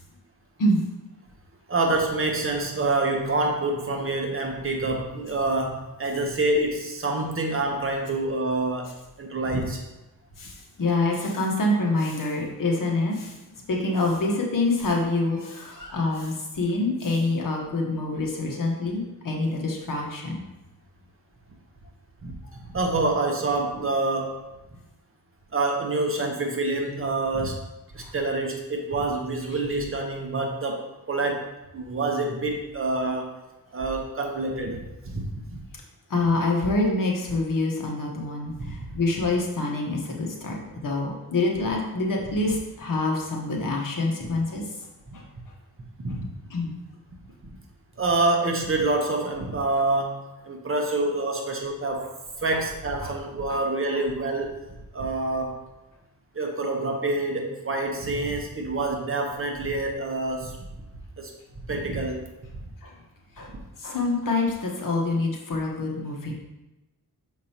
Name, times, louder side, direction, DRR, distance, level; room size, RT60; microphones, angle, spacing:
voice 1, 1.7-9.8 22.2-24.4 25.5-27.6 27.9-33.3 33.7-35.2 35.5-35.6 38.6-38.7 45.1-45.2 46.0-46.3 47.4-47.6 48.0-54.5 54.9-55.6 56.3-60.6 61.2-61.3 61.7-62.3, right 2 dB, 35° right, 1 dB, 1.0 m, -27 dB
voice 2, 10.4-13.4 13.7-20.4 28.0-28.1 36.1-44.6 45.1-45.2 46.5-46.7 52.5-52.6 53.0-53.1 53.5-53.6 62.8-62.9 63.4-63.5 63.8-66.3, left 2 dB, 60° left, -1 dB, 1.3 m, -26 dB
6.5 x 5.2 x 2.9 m, 1.0 s
wide cardioid pair, 120°, 36 cm